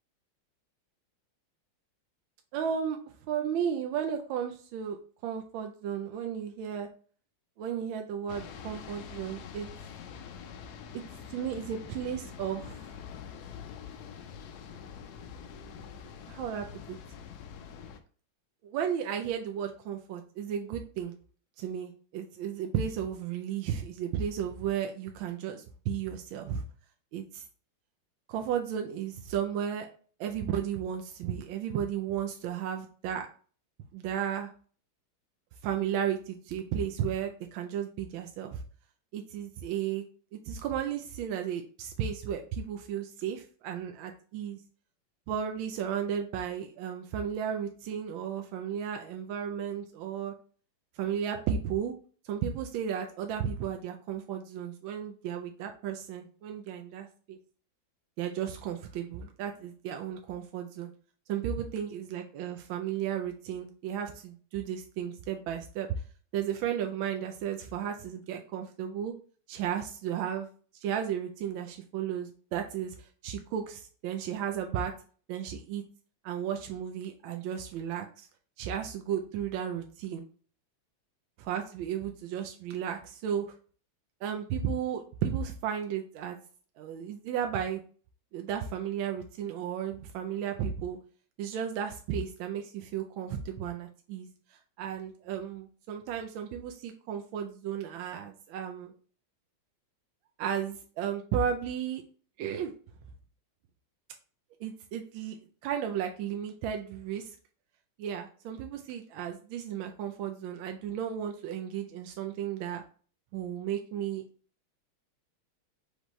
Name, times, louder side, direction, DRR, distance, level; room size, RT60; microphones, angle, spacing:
voice 1, 2.5-3.0 3.3-6.9 7.6-9.7 11.3-12.8 16.3-17.0 18.6-21.1 21.6-26.6 27.1-27.4 28.3-29.9 30.2-33.3 33.9-34.5 35.6-38.6 39.1-40.0 40.3-44.6 45.3-50.3 51.0-51.9 52.2-57.4 58.2-60.9 61.3-65.9 66.3-69.1 69.5-70.5 70.8-72.9 73.2-74.9 75.3-75.8 76.2-78.3 78.6-80.2 81.5-83.4 84.2-86.4 86.8-87.8 88.3-91.0 91.4-94.3 94.8-98.9 100.4-102.0 102.4-102.7 104.6-105.4 105.6-107.3 108.0-112.8 113.3-114.2, right 8 dB, 75° right, 4 dB, 1.3 m, -34 dB
sound 1, 8.3-18.0, left 7 dB, 85° left, 0.8 m, -45 dB
5.1 x 3.1 x 3.1 m, 0.42 s
omnidirectional pair, 2.3 m